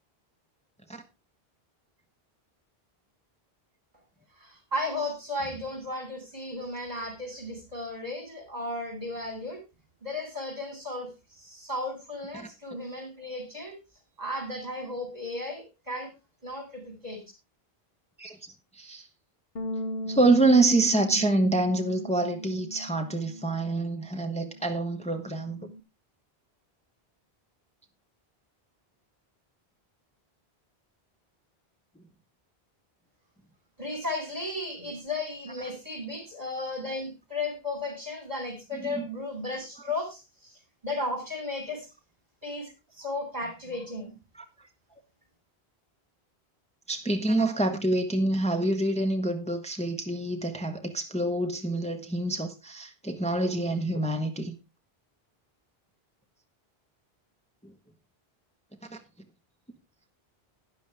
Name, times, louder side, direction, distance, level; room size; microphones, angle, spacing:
voice 1, 4.4-9.6 10.0-13.8 14.2-16.1 16.4-17.2 33.8-40.6 40.8-41.9 42.4-42.7 42.9-44.1, left 2 dB, 40° right, 5.5 m, -35 dB
voice 2, 18.7-19.1 20.1-25.6 38.7-39.0 39.8-39.9 46.9-54.5 58.9-59.0, right 2 dB, 5° left, 1.1 m, -26 dB
Bass guitar, 19.6-25.8, equal, 65° left, 1.3 m, -38 dB
12.5 x 10.0 x 3.5 m
omnidirectional pair, 1.1 m